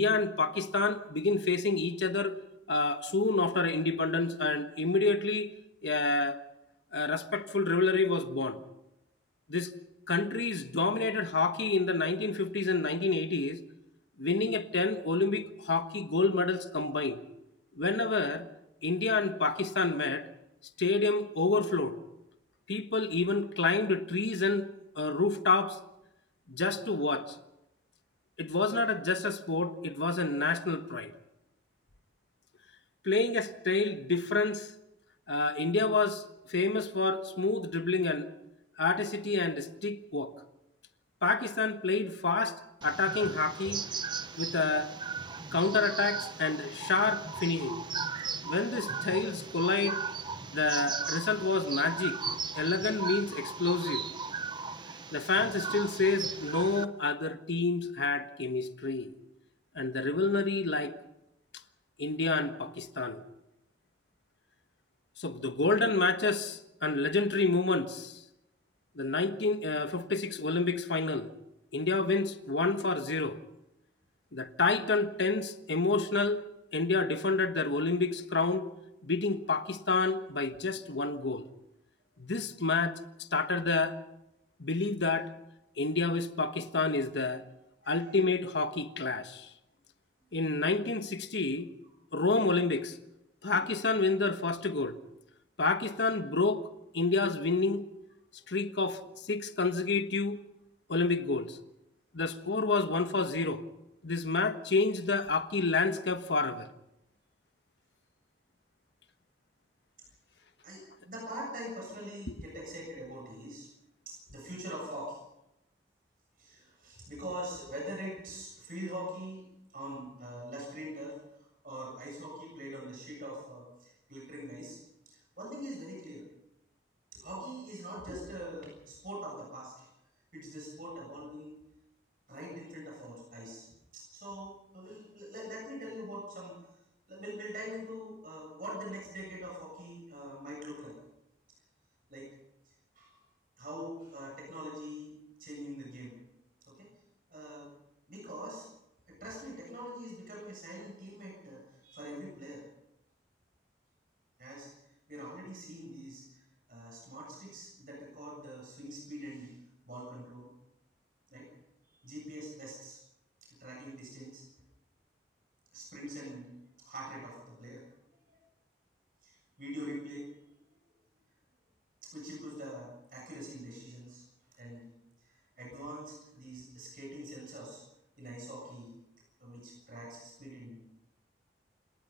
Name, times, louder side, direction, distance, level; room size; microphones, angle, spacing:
voice 1, 0.0-2.4 2.7-5.5 5.8-6.4 6.9-8.6 9.5-9.7 10.1-13.6 14.2-17.2 17.7-18.5 18.8-20.2 20.8-22.0 22.7-24.7 25.0-25.8 26.5-27.4 28.4-31.1 33.0-34.7 35.3-36.2 36.5-38.3 38.8-40.3 41.2-43.8 44.4-44.9 45.5-47.8 48.4-50.0 50.5-52.2 52.5-54.1 55.1-59.1 59.7-60.9 62.0-63.2 65.2-68.2 68.9-71.3 71.7-73.4 74.3-76.5 76.7-78.7 79.0-81.5 82.2-83.0 83.3-83.9 84.6-85.3 85.8-87.4 87.9-89.5 90.3-91.7 92.1-93.0 93.4-95.0 95.6-96.6 96.9-97.8 98.5-99.0 99.3-100.4 100.9-101.6 102.1-103.6 104.0-106.7, left 3 dB, 80° left, 1.4 m, -29 dB
sound 1, 42.8-56.8, right 5 dB, 25° right, 0.7 m, -37 dB
voice 2, 87.8-88.2 93.5-93.7 110.6-113.7 114.1-115.2 116.4-119.4 119.7-124.8 125.1-126.2 127.1-129.9 130.3-131.6 132.3-133.7 133.9-136.5 137.1-140.9 142.1-142.3 142.6-143.2 143.6-146.2 146.7-146.9 147.3-147.7 148.1-148.7 149.1-152.6 154.4-154.7 155.1-156.4 156.7-159.6 159.8-160.5 161.3-161.5 161.8-163.0 163.6-164.4 165.7-166.5 166.8-167.8 168.3-168.4 169.2-170.4 172.0-174.2 174.5-174.9 175.2-177.8 178.2-178.9 179.4-180.8, equal, 50° right, 7.3 m, -44 dB
28.5 x 18.5 x 5.6 m
head